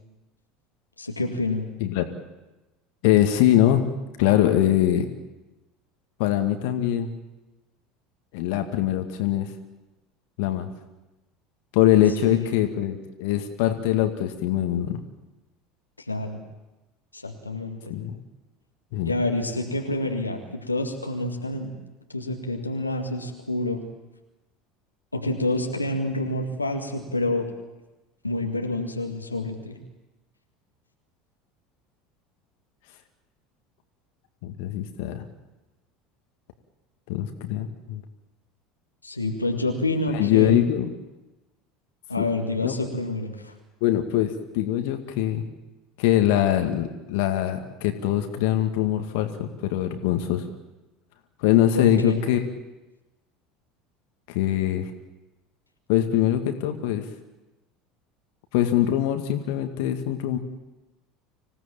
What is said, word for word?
¿Usted qué opina? Sí, claro. Eh, sí, ¿no? Claro, eh, para mí también eh, la primera opción es la más. Por el hecho de que pues, es parte de la autoestima de uno, ¿no? Claro, exactamente. Sí, sí. Y a ver, ¿y usted qué preferirá? ¿Que todos conozcan tu secreto más oscuro o que todos crean un rumor falso, pero muy vergonzoso sobre ti? Entonces sí está, todos crean. Sí, pues yo opino Pues yo que... digo, A ver, sí, diga usted ¿no? primero. Bueno, pues digo yo que, que la, la, que todos crean un rumor falso, pero vergonzoso. Pues no sé, ¿Por digo qué? que, que, pues primero que todo, pues, pues un rumor simplemente es un rumor.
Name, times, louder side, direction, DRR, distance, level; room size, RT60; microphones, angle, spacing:
voice 1, 1.0-1.7 12.2-12.5 16.0-16.4 17.1-17.9 19.0-21.7 22.1-23.8 25.1-27.5 28.2-29.8 39.0-40.6 42.1-43.5 51.7-52.2, left 2 dB, 85° left, 3 dB, 2.0 m, -28 dB
voice 2, 3.0-3.8 4.2-5.1 6.2-7.1 8.3-9.5 10.4-10.7 11.7-15.0 17.9-18.2 18.9-19.1 34.4-35.2 37.1-38.0 40.1-40.9 42.2-42.3 42.6-42.7 43.8-45.4 46.0-50.4 51.4-52.4 54.3-54.9 55.9-57.1 58.5-60.4, left 12 dB, 60° left, 6 dB, 2.1 m, -23 dB
25.5 x 17.0 x 8.8 m, 1.0 s
figure-of-eight pair, 70°, 0 cm